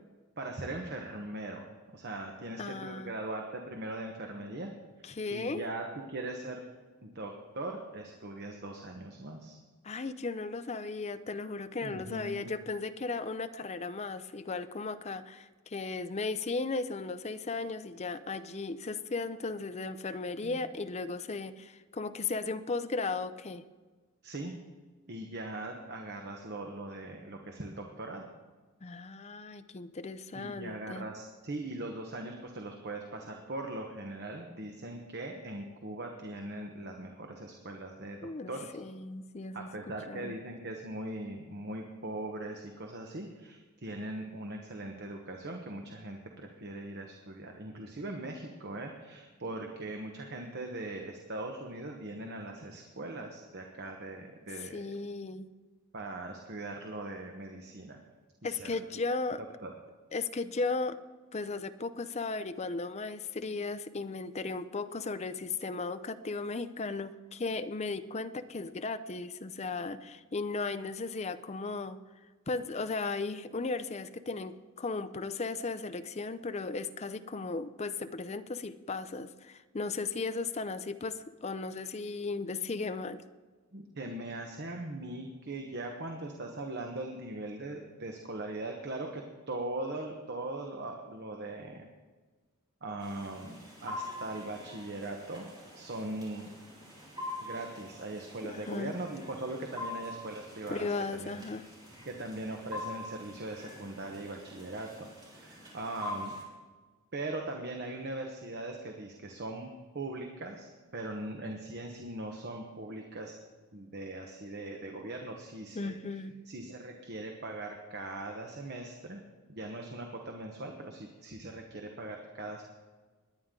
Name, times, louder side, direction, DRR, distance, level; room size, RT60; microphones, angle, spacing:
voice 1, 0.4-4.7 5.3-6.6 7.0-9.6 11.8-12.5 20.4-20.6 24.2-24.5 25.1-28.3 30.3-38.7 39.5-54.9 55.9-58.0 58.4-58.7 59.6-59.7 83.7-91.9 92.8-96.5 97.4-100.9 101.2-101.4 102.1-106.3 107.1-109.7 109.9-113.4 113.7-116.2 116.5-119.2 119.5-122.6, right 2 dB, 50° right, 2 dB, 1.1 m, -40 dB
voice 2, 2.6-3.1 5.0-5.7 9.8-23.6 28.8-31.1 38.2-39.7 40.1-40.3 54.6-55.5 58.4-59.4 60.1-61.0 61.3-72.0 72.5-83.2 98.5-98.9 100.7-101.6 115.7-116.4, left 3 dB, 30° left, 11 dB, 0.5 m, -36 dB
sound 1, 93.0-106.4, left 2 dB, 20° right, 3.8 m, -45 dB
20.5 x 9.5 x 3.8 m, 1.4 s
head